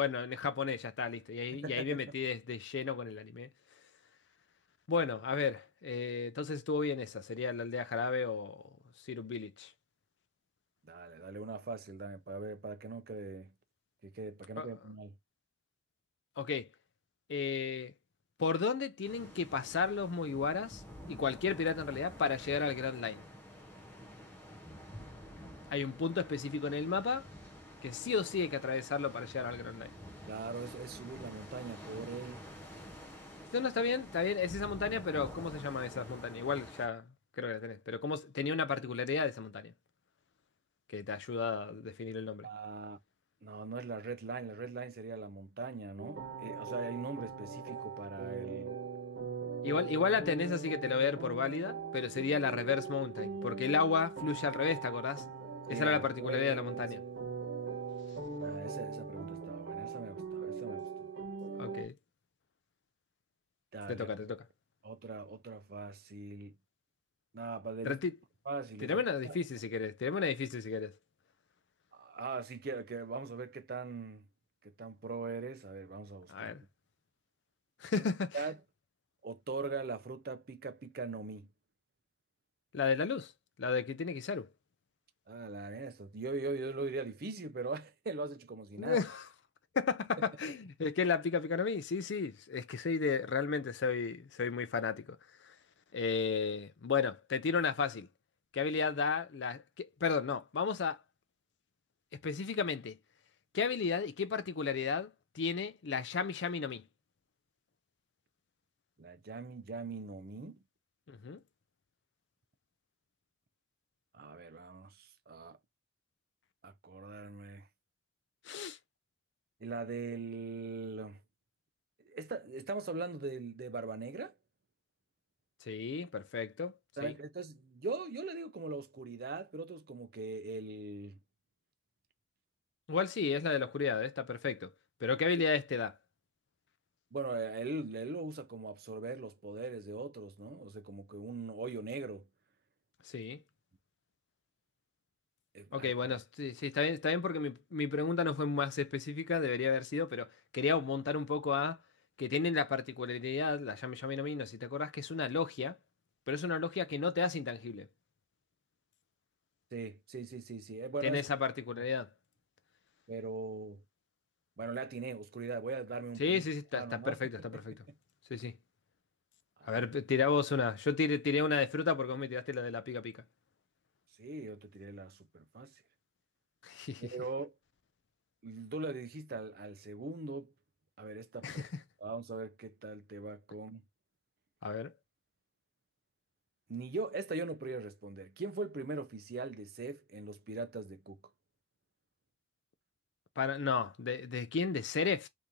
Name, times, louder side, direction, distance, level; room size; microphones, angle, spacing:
voice 1, 0.0-3.5 4.9-8.6 9.1-9.7 14.6-14.7 16.4-16.7 17.3-17.9 18.4-20.8 21.1-23.2 25.7-27.3 27.8-29.9 33.5-37.0 37.4-39.7 40.9-42.5 49.6-55.2 55.7-57.0 61.6-62.0 63.9-64.4 67.8-68.2 68.8-70.9 76.3-76.6 77.8-78.4 82.7-83.3 83.6-84.5 88.8-89.2 89.7-95.1 95.9-98.1 98.5-101.0 102.2-103.0 103.5-106.8 111.1-111.4 118.5-118.8 125.7-126.7 127.0-127.1 132.9-134.7 135.0-136.0 143.0-143.4 145.7-151.8 152.2-155.8 156.3-157.9 161.0-162.1 166.2-167.8 168.3-168.6 169.7-173.2 176.6-177.1 181.4-181.7 184.6-184.9 193.4-195.3, left 5 dB, 70° left, 0.4 m, -33 dB
voice 2, 1.5-2.0 10.8-13.5 14.0-15.2 30.3-32.4 42.4-43.0 43.4-48.7 55.7-56.6 58.4-61.1 63.7-64.1 64.8-66.5 67.3-68.0 68.5-69.4 71.9-74.3 74.6-76.7 77.9-78.0 78.3-78.6 79.2-81.5 85.3-89.0 109.0-110.6 114.1-115.6 116.6-117.7 119.6-121.2 122.0-124.3 127.0-131.2 137.1-142.2 145.5-145.9 159.7-161.3 163.1-163.8 164.6-166.4 166.7-167.2 167.5-167.8 169.6-169.9 174.2-175.7 177.0-177.6 178.4-180.5 181.0-181.6 182.0-183.8 186.7-191.2, right 3 dB, 50° right, 0.5 m, -41 dB
sound 1, 19.0-36.9, equal, 10° left, 0.6 m, -50 dB
sound 2, 46.0-61.8, right 5 dB, 75° right, 1.2 m, -41 dB
3.0 x 2.6 x 3.6 m
head